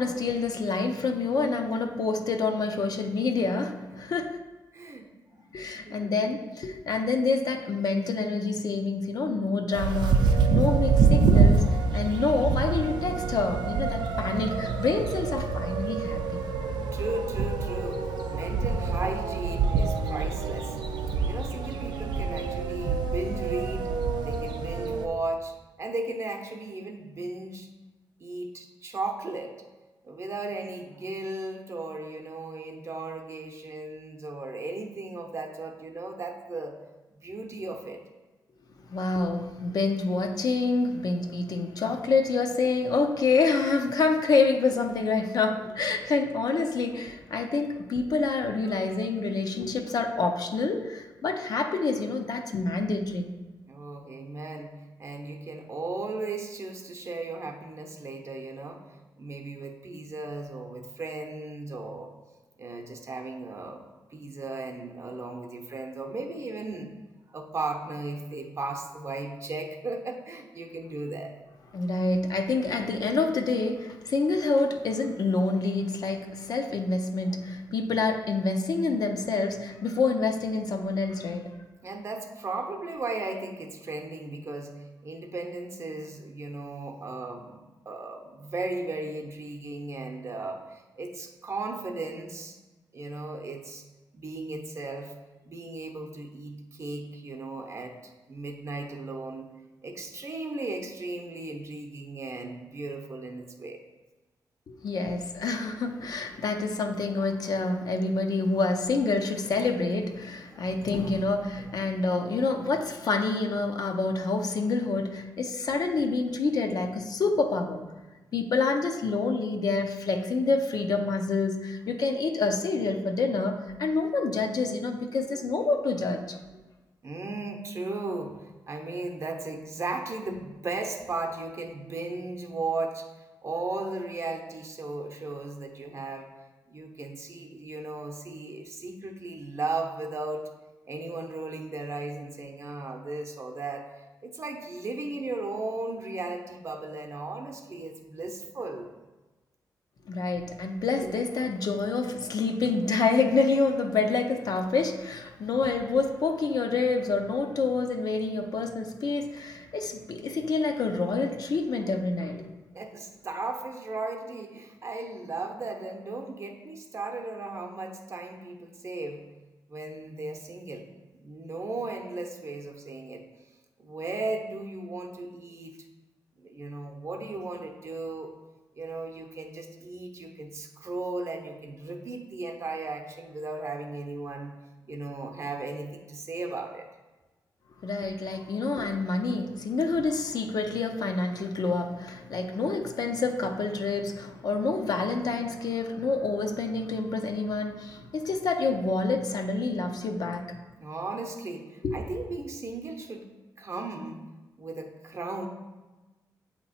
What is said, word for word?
Steal this line from you and I'm going to post it on my social media. and then and then there's that mental energy savings, you know, no drama, no mixed signals, and no, why did you text her? You know, that panic. Brain cells are finally happy. True, true, true. Mental hygiene is priceless. You know, single people can actually binge read, they can binge watch, and they can actually even binge eat chocolate without any guilt or, you know, interrogations or anything of that sort. You know, that's the beauty of it. Wow, binge watching, binge eating chocolate, you're saying? Okay, I'm, I'm craving for something right now. And honestly, I think people are realizing relationships are optional, but happiness, you know, that's mandatory. Oh, amen. And you can always choose to share your happiness later, you know, maybe with pizzas or with friends or uh, just having a pizza and along with your friends, or maybe even a partner if they pass the vibe check. You can do that. Right. I think at the end of the day, singlehood isn't lonely, it's like self investment. People are investing in themselves before investing in someone else, right? And that's probably why I think it's trending because independence is, you know, uh, uh, very, very intriguing and uh, it's confidence, you know, it's being itself, being able to eat cake, you know, at midnight alone. Extremely, extremely intriguing and beautiful in its way. Yes, that is something which uh, everybody who are single should celebrate. I think, you know, and uh, you know what's funny, you know, about how singlehood is suddenly being treated like a superpower. People aren't just lonely, they are flexing their freedom muscles. You can eat a cereal for dinner and no one judges, you know, because there's no one to judge. Mm, true. I mean, that's exactly the best part. You can binge watch all the reality show shows that you have. You can see, you know, see secretly love without anyone rolling their eyes and saying, ah, this or that. It's like living in your own reality bubble, and honestly, it's blissful. Right, and plus there's that joy of sleeping diagonally on the bed like a starfish. No elbows poking your ribs or no toes invading your personal space. It's basically like a royal treatment every night. Starfish royalty. I love that. And don't get me started on how much time people save when they're single. No endless ways of saying it. Where do you want to eat? You know, what do you want to do? You know, you can just eat, you can scroll, and you can repeat the entire action without having anyone, you know, have anything to say about it. Right, like you know, and money. Singlehood is secretly a financial glow up. Like no expensive couple trips or no Valentine's gift, no overspending to impress anyone. It's just that your wallet suddenly loves you back. Honestly, I think being single should come with a crown.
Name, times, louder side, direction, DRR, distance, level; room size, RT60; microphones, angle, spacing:
voice 1, 0.0-4.4 5.5-11.7 11.9-16.4 38.9-53.3 71.7-81.5 104.7-117.8 118.3-126.4 150.1-162.5 187.8-200.5 201.8-202.0, left 3 dB, 60° left, 5 dB, 0.5 m, -27 dB
voice 2, 4.7-5.1 5.8-6.2 16.9-20.8 21.2-23.9 24.2-27.7 28.2-29.6 30.0-36.8 37.1-38.0 53.7-58.9 59.2-62.1 62.6-63.8 64.1-66.9 67.3-71.3 81.8-92.6 92.9-93.8 94.1-95.2 95.4-98.0 98.3-99.5 99.8-103.8 110.5-110.7 127.0-133.1 133.4-136.3 136.7-140.5 140.9-148.9 162.7-169.3 169.7-170.8 171.1-173.2 173.8-175.8 176.4-178.3 178.8-184.5 184.9-186.9 200.8-204.2 204.6-205.5, right 2 dB, 40° right, 3 dB, 0.7 m, -36 dB
sound 1, 9.7-25.1, right 4 dB, 85° right, 0.4 m, -26 dB
7.7 x 2.9 x 4.2 m, 1.2 s
cardioid pair, 95°, 7 cm